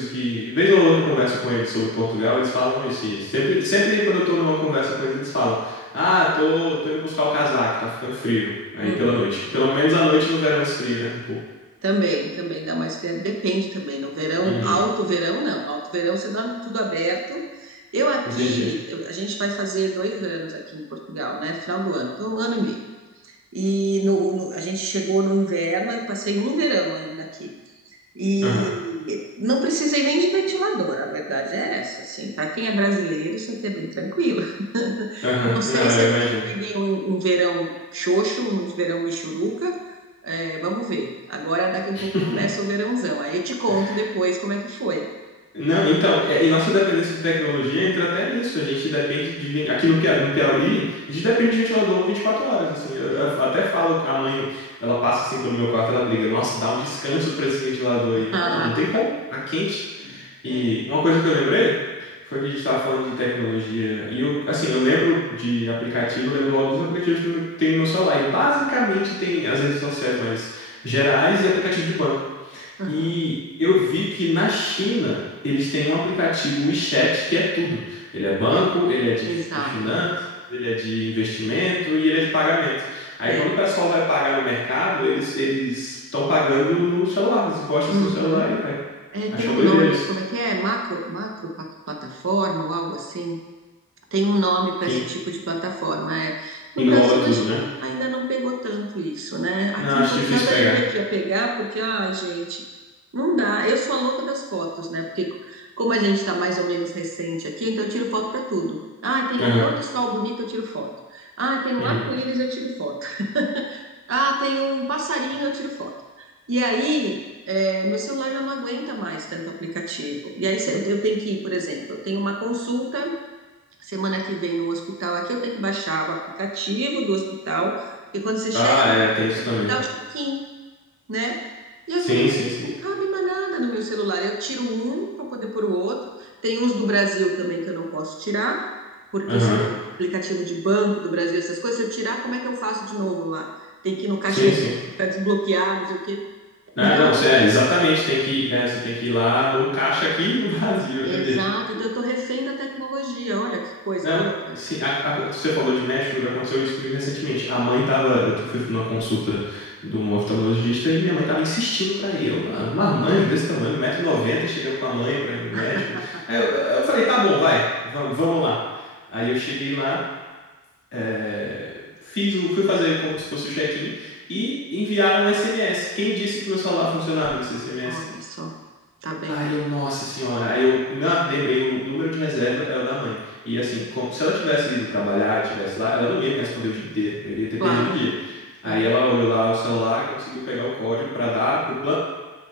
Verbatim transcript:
que, vez ou outra eu converso com eles sobre Portugal, eles falam isso. Sempre, sempre quando eu estou numa conversa com eles, eles falam: ah, tô, tô indo buscar o casaco, tá ficando frio aí pela noite. Pelo menos à noite no verão esfria, né? Um pouco. Também, também dá mais frio. Depende também. No verão, uhum. alto verão não. Alto verão você dá tudo aberto. Eu aqui, eu, a gente vai fazer dois anos aqui em Portugal, né? Final do ano, então um ano e meio. E no, no, a gente chegou no inverno, eu passei um verão ainda aqui. E uhum. não precisei nem de ventilador, a verdade é essa. Assim, para quem é brasileiro, isso aqui é bem tranquilo. Uhum. Não sei não, se eu peguei um, um verão xoxo, um verão michuruca. É, vamos ver. Agora daqui a pouco começa o verãozão. Aí eu te conto depois como é que foi. Não, então, e nossa dependência de tecnologia entra até nisso. A gente depende de. Aqui no Piauí, a gente depende de ventilador vinte e quatro horas. Assim, eu, eu até falo que a mãe, ela passa assim pelo meu quarto, ela briga: nossa, dá um descanso para esse ventilador aí. Ah. Não tem como, tá quente. E uma coisa que eu lembrei foi que a gente estava falando de tecnologia. E eu, assim, eu lembro de aplicativo, eu lembro logo dos aplicativos que eu tenho no celular. E basicamente tem as redes sociais mais gerais e aplicativo de banco. E eu vi que na China eles têm um aplicativo WeChat que é tudo. Ele é banco, ele é de, de finanças, ele é de investimento e ele é de pagamento. Aí quando o pessoal vai pagar no mercado, eles estão pagando no celular, você posta no celular e vai. É, tem um nome, como é que é? Macro, macro plataforma ou algo assim? Tem um nome para esse tipo de plataforma. É. Inova tudo, né? Ainda não pegou tanto isso, né? Aqui não, acho difícil pegar. Aqui a pegar porque, ah, gente, não dá. Eu sou a louca das fotos, né? Porque como a gente está mais ou menos recente aqui, então eu tiro foto para tudo. Ah, tem um outro sol bonito, eu tiro foto. Ah, tem um arco-íris, eu tiro foto. Ah, tem um passarinho, eu tiro foto. E aí, é, meu celular já não aguenta mais tanto aplicativo. E aí eu tenho que ir, por exemplo, eu tenho uma consulta semana que vem no hospital aqui, eu tenho que baixar o aplicativo do hospital, e quando você chega, ah, é, tem isso também. Dá um pouquinho, né? E eu sim, sim, sim. Não cabe mais nada no meu celular. Eu tiro um para poder pôr o outro. Tem uns do Brasil também que eu não posso tirar, porque uhum. se o aplicativo de banco do Brasil, essas coisas, se eu tirar, como é que eu faço de novo lá? Tem que ir no caixinho para desbloquear, não sei o quê. Ah, não, não é, exatamente, tem que, é, você tem que ir lá no caixa aqui no Brasil. Exato, então eu estou refém da tecnologia, olha que coisa. Não, sim, a, a, você falou de México, aconteceu isso comigo recentemente. A mãe estava, eu fui numa consulta de um oftalmologista e minha mãe estava insistindo para ir. Uma mãe desse tamanho, um metro e noventa, chegando com a mãe para ir no médico. Aí eu, eu falei, tá bom, vai, vamos, vamos lá. Aí eu cheguei lá, é, fiz, fui fazer como se fosse o check-in. E enviaram um S M S. Quem disse que o meu celular funcionava nesse S M S? Olha só, tá bem. Aí eu, nossa senhora, aí eu não lembrei, o número de reserva era o da mãe. E assim, como se ela tivesse ido trabalhar, estivesse lá, ela não ia me responder o dia inteiro, eu ia ter claro. perdido o dia. Aí ela olhou lá o celular, conseguiu pegar o código para dar pro plano.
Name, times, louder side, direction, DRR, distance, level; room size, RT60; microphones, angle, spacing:
voice 1, 0.0-11.4 14.4-14.8 18.4-18.7 28.4-28.7 35.2-36.4 42.1-42.4 45.5-61.7 62.0-72.1 72.5-80.1 80.5-88.7 89.3-90.0 94.9-95.0 96.8-97.6 99.8-100.8 109.4-109.7 111.8-112.1 128.5-129.7 132.0-132.7 139.3-139.6 144.3-144.8 146.8-151.3 154.0-154.2 154.5-165.8 166.0-168.6 169.1-170.0 170.9-171.7 172.0-178.0 179.3-183.2 183.5-188.4 188.6-191.9, left 2 dB, 55° left, -7 dB, 2.0 m, -22 dB
voice 2, 8.8-9.3 11.8-22.8 23.5-27.5 28.1-39.9 40.2-45.0 53.1-53.3 58.2-58.8 60.0-60.8 72.8-73.1 78.5-78.7 79.3-80.0 83.2-83.5 87.9-88.4 89.1-91.5 91.9-93.4 94.1-102.6 103.1-113.8 114.1-115.9 116.2-117.2 117.5-123.2 123.8-128.9 129.6-130.4 131.1-131.4 131.9-132.4 132.8-138.6 139.1-139.7 140.0-143.5 143.8-144.6 145.0-146.2 146.8-147.1 151.0-154.6 165.5-166.2 177.8-178.5 179.0-179.6 187.6-188.0 188.6-188.9, right 1 dB, 60° right, 2 dB, 0.7 m, -25 dB
7.5 x 6.1 x 2.4 m, 1.2 s
head